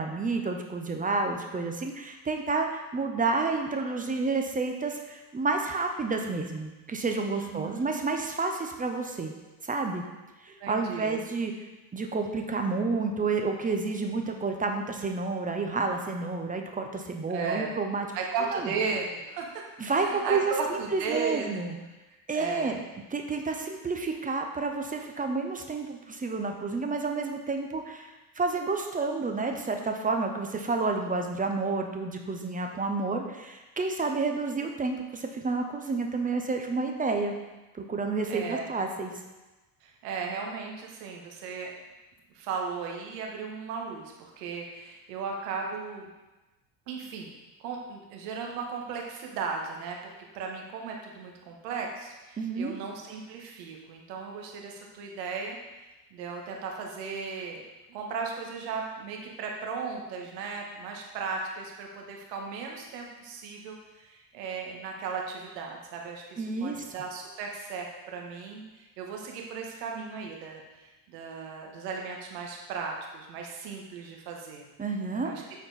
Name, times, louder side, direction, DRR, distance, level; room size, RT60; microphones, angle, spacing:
voice 1, 0.0-9.3 9.6-10.0 10.4-11.5 11.9-18.1 18.5-18.7 19.8-21.7 22.3-22.8 23.1-37.3 37.7-39.1 52.4-52.8 66.4-66.8 74.8-75.3, right 3 dB, 15° right, 3 dB, 0.7 m, -30 dB
voice 2, 7.3-8.1 10.6-11.2 17.3-17.7 18.1-21.6 22.3-22.7 38.3-38.7 39.8-41.7 42.3-46.1 46.9-47.3 47.6-50.0 50.3-55.6 56.1-57.6 57.9-74.6 75.2-75.6, right 5 dB, 90° right, 1 dB, 1.5 m, -36 dB
8.7 x 4.4 x 4.1 m, 1.1 s
supercardioid pair, 115°, 47 cm